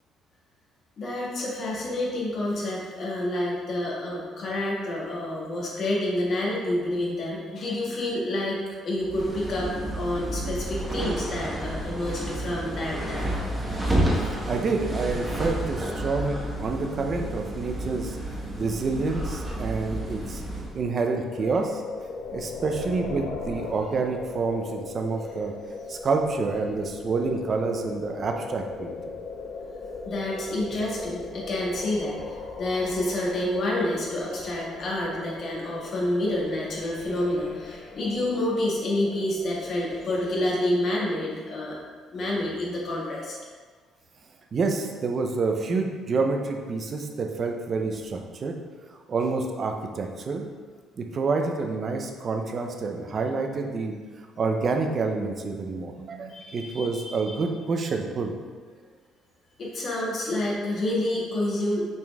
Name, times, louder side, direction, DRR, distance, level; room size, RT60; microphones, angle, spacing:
voice 1, 1.0-8.6 8.8-9.7 9.9-13.4 30.1-41.7 42.1-43.3 56.3-57.4 59.6-61.9, left 1 dB, 50° left, -4 dB, 1.8 m, -28 dB
sound 1, 9.0-20.8, right 1 dB, 10° right, 1.2 m, -30 dB
voice 2, 14.5-18.2 18.6-20.4 20.7-21.8 22.3-25.5 25.9-29.0 30.7-30.9 32.7-32.8 33.2-33.3 44.5-48.6 49.1-50.5 51.0-53.9 54.4-58.3, right 4 dB, 40° right, 3 dB, 0.7 m, -28 dB
Drone airy satan screech eery, 21.3-40.5, left 3 dB, 75° left, 1.2 m, -39 dB
6.2 x 4.3 x 3.5 m, 1.5 s
cardioid pair, 110°, 0 cm